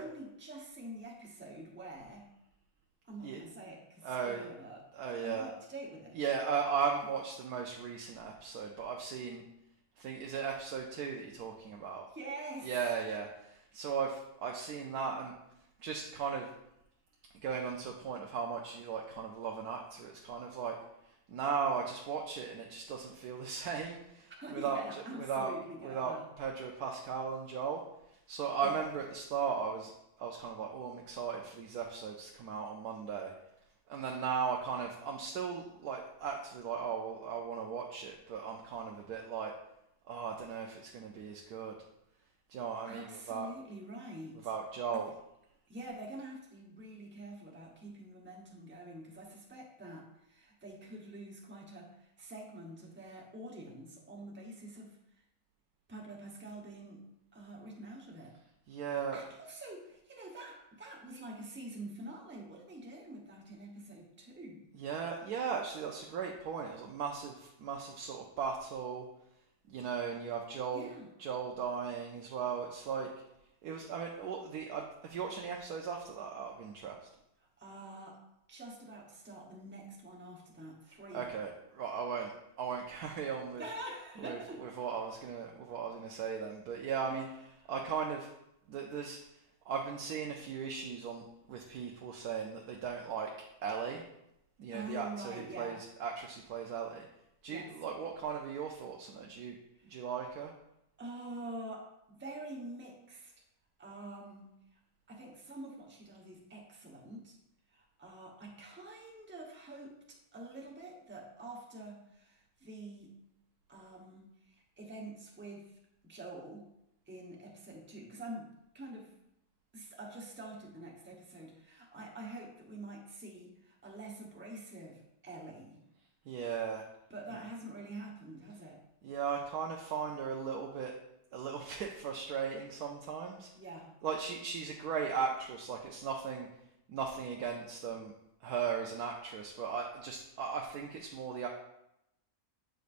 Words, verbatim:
I've only just seen the episode where I'm not yeah. going to say it because oh, oh yeah, up to date with it. Yeah, uh, I haven't watched the most recent episode, but I've seen. I think is it episode two that you're talking about? Yes. Yeah, yeah. So I've I've seen that, and just kind of going on to a point of how much you like kind of love an actor. It's kind of like now I just watch it and it just doesn't feel the same without yeah, without without Pedro Pascal and Joel. So I yeah. remember at the start I was I was kind of like, oh, I'm excited for these episodes to come out on Monday, and then now I kind of I'm still like actively like, oh, well, I want to watch it, but I'm kind of a bit like, oh, I don't know if it's going to be as good. Do you know what I mean? Absolutely without, right. Without Joel. Yeah, they're going to have to be really careful about keeping the momentum going, because I suspect that they could lose quite a segment of their audience on the basis of Pedro Pascal being uh, written out of it. Yeah. And also, you know, that, that was like a season finale. What are they doing with that in episode two? Yeah, yeah, actually, that's a great point. It was a massive, massive sort of battle. You know, and you have Joel, yeah. Joel dying as well. It's like it was. I mean, all the. Uh, have you watched any episodes after that out of interest? Uh just about to start the next one after that. Three. Okay, right. I won't. I won't carry on with with, with what I was gonna with what I was gonna say then. But yeah, I mean, I kind of there's. I've been seeing a few issues on with people saying that they don't like Ellie. You know, the oh, actor right, who yeah. plays actress who plays Ellie. Do you yes. like what kind of are your thoughts on it? Do you do you like her? Uh very mixed. Um, I think some of what she does is excellent. Uh, I kind of hoped a little bit that after the um, events with Joel in episode two, because I'm kind of I've just started the next episode. I, I hope that we might see a less abrasive Ellie. Yeah. But that hasn't really happened, has it? Yeah, I kind of find her a little bit, a little bit frustrating sometimes. Yeah. Like she, she's a great actress. Like it's nothing, nothing against um her as an actress, but I just, I think it's more the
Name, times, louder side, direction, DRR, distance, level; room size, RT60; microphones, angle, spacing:
voice 1, 0.0-2.3 3.1-4.8 5.2-6.2 12.1-12.8 24.3-26.3 28.6-28.8 42.9-44.5 44.9-45.0 45.7-55.0 55.9-57.0 57.3-58.3 59.0-64.7 70.7-71.1 77.6-78.2 78.5-81.3 83.6-84.6 87.1-87.3 87.6-87.7 94.7-95.8 97.5-97.8 99.7-100.0 101.0-103.3 103.8-104.8 105.1-107.4 107.7-113.1 113.7-115.8 116.0-116.6 117.1-118.5 118.7-119.1 119.7-125.8 127.1-128.8 133.5-133.9, right 2 dB, 10° right, -2 dB, 0.8 m, -46 dB
voice 2, 4.0-4.4 4.9-5.5 6.1-9.4 10.0-12.1 12.6-15.3 15.8-16.5 17.4-20.8 21.3-25.5 25.8-27.8 28.3-29.9 30.2-33.3 33.9-39.5 40.1-41.8 42.5-43.5 44.3-45.1 58.7-59.2 64.7-69.0 69.7-70.9 71.2-73.1 73.6-77.0 81.1-82.3 82.6-83.7 84.1-88.3 88.7-89.2 89.6-93.3 93.6-94.0 94.6-97.1 97.4-99.6 99.9-100.5 126.3-126.8 127.3-127.4 129.0-131.0 131.3-133.5 134.0-136.5 136.9-138.1 138.4-141.5, right 6 dB, 90° right, 0 dB, 1.2 m, -37 dB
8.0 x 5.1 x 2.5 m, 0.83 s
omnidirectional pair, 1.6 m